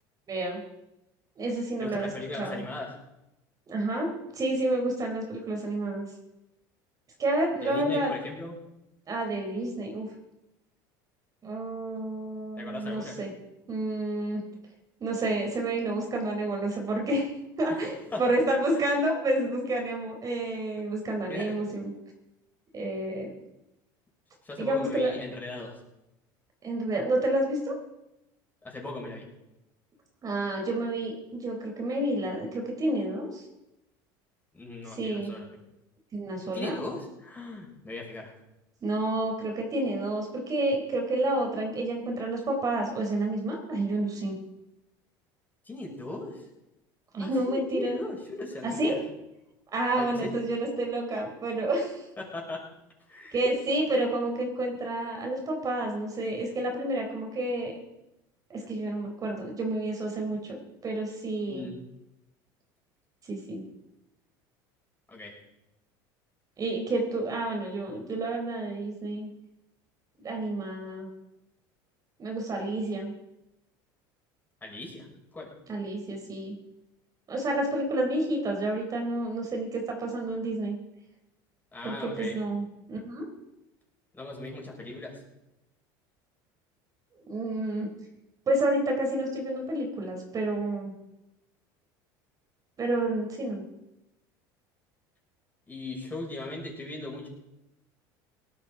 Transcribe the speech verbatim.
Vea, ese sí ¿Te no lo gustan había las películas escuchado. animadas? Ajá, sí, sí me gustan las películas animadas. Es que, a ver, De la Disney, por verdad, ejemplo. ah, de Disney, uff. ¿Te acuerdas no alguna? sé. Mm, no sé, se me vino buscando a Nemo, no sé por qué. Por estar buscando, pues busqué a Nemo, eh, buscando a Nemo, sí. Eh, Yo hace poco digamos me que vi la- Enredados. en realidad, ¿no te la has visto? Hace poco me la vi. Ah, yo me vi, yo creo que me vi la, creo que tiene dos. No, tiene una Sí, sola, creo. ¿tiene una ¿Tiene sola? dos? Me voy a fijar. No, creo que tiene dos, porque creo que la otra, ella encuentra a los papás, ¿o es en la misma? Ay, yo no sé. ¿Tiene dos? Ay, Ah, no, sí, tiene mentira. dos. Yo no ¿Ah, sí? sabía. Ah, Ah, bueno, sí. entonces yo no estoy loca, pero que sí, pero como que encuentra a los papás, no sé, es que la primera como que, es que yo no me acuerdo, yo me vi eso hace mucho, pero sí, Mm, sí, sí. ok. Y que tú, ah, bueno, yo, yo la verdad de Disney, animada, me gusta Alicia, Alicia. ¿Cuál? Alicia, sí. O sea, las películas viejitas, yo ahorita no, no sé ni qué está pasando en Disney, porque Ah, pues ok. no. Ujú. ¿No consumís muchas películas? Mm, pues ahorita casi no estoy viendo películas, pero, pero mm, sí, no. Y yo últimamente estoy viendo mucho.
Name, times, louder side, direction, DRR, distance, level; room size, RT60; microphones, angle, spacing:
voice 1, 0.3-0.6 1.4-2.1 2.4-2.6 3.7-6.1 7.2-8.1 9.1-10.1 11.4-13.3 13.7-14.4 15.0-17.3 17.6-21.9 22.7-23.3 24.6-25.1 26.6-27.7 30.2-33.4 34.9-35.3 36.1-36.8 38.8-44.4 47.1-48.0 48.6-48.9 49.7-52.1 53.3-57.8 58.5-60.6 60.8-61.7 63.3-63.6 66.6-69.3 70.2-71.1 72.2-73.1 75.7-76.6 77.3-80.8 81.8-83.3 87.3-87.9 88.5-90.9 92.8-93.6, right 1 dB, 35° right, 2 dB, 4.0 m, -29 dB
voice 2, 1.8-2.9 7.6-8.6 12.6-13.2 17.7-17.8 18.1-18.2 18.7-18.9 21.3-21.6 24.4-25.8 28.6-29.3 34.5-35.6 36.5-38.3 45.6-46.4 47.2-49.0 50.0-50.4 52.2-52.7 53.1-53.4 61.5-61.8 65.1-65.3 74.6-75.1 75.3-75.5 81.7-82.4 84.1-85.2 95.7-97.3, left 2 dB, 15° left, -1 dB, 6.2 m, -38 dB
18.5 x 12.0 x 4.9 m, 0.90 s
supercardioid pair, 100°, 11 cm